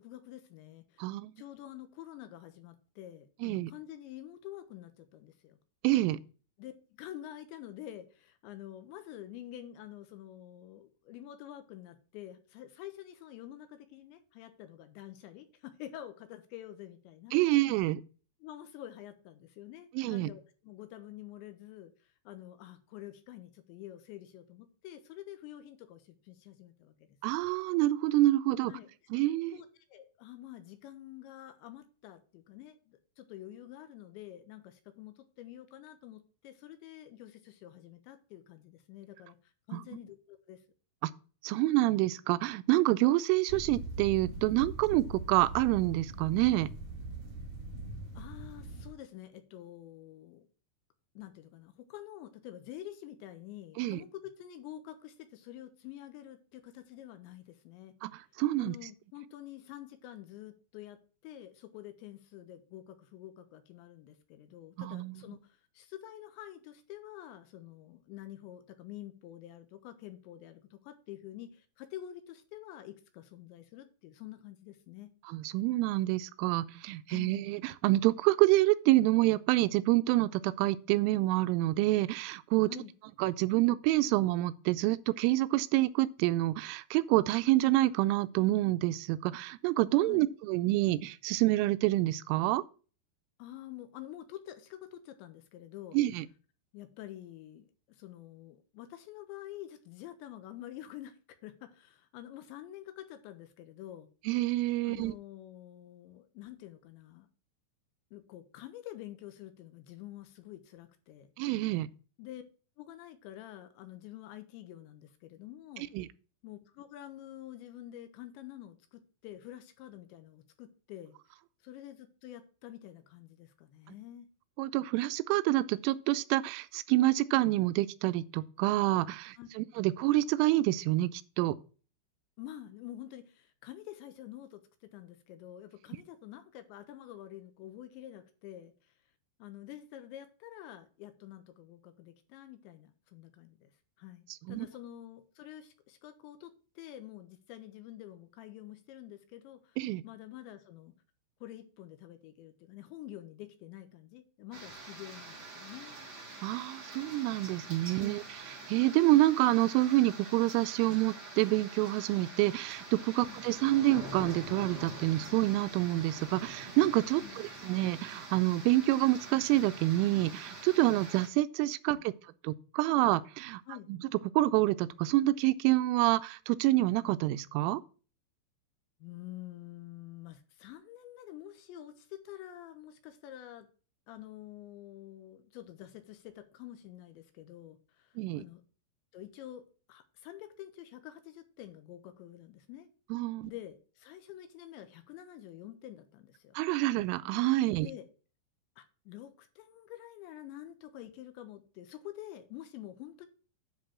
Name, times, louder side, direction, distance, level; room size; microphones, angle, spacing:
voice 1, 0.0-1.1 1.4-5.6 6.6-17.4 18.4-26.9 27.3-27.4 28.7-28.9 29.3-40.6 48.1-50.5 51.2-57.9 58.6-75.1 77.1-77.4 82.7-82.9 90.1-90.3 93.4-96.0 96.7-101.2 101.4-104.1 104.8-107.3 108.1-111.3 112.2-112.4 112.8-115.9 116.4-121.1 121.6-124.3 129.4-129.5 132.4-138.9 139.4-143.7 144.0-149.8 150.0-150.9 151.4-156.0 158.0-158.2 163.3-163.4 167.2-167.4 171.9-172.0 173.7-173.9 179.0-183.7 184.1-188.6 189.1-189.6 189.9-192.9 193.4-196.6 197.8-198.1 198.8-203.3, left 13 dB, 80° left, 2.8 m, -48 dB
voice 2, 1.0-1.3 3.4-3.7 5.8-6.2 17.3-18.0 20.0-20.3 27.2-28.7 29.1-29.5 39.7-39.8 41.0-41.1 41.4-46.7 53.8-54.0 58.0-58.7 64.8-65.2 75.3-82.7 83.2-92.6 95.9-96.3 104.3-105.1 111.4-111.9 116.0-116.1 124.6-131.6 144.5-144.7 149.8-150.0 156.4-158.2 158.7-172.1 172.4-173.6 173.9-174.0 174.4-177.8 188.2-188.4 193.1-193.5 196.6-197.9, right 17 dB, 90° right, 3.1 m, -27 dB
sound 1, 43.5-48.9, right 2 dB, 70° right, 1.4 m, -42 dB
sound 2, 154.5-171.3, right 2 dB, 40° right, 1.4 m, -46 dB
10.0 x 3.7 x 7.2 m
omnidirectional pair, 5.6 m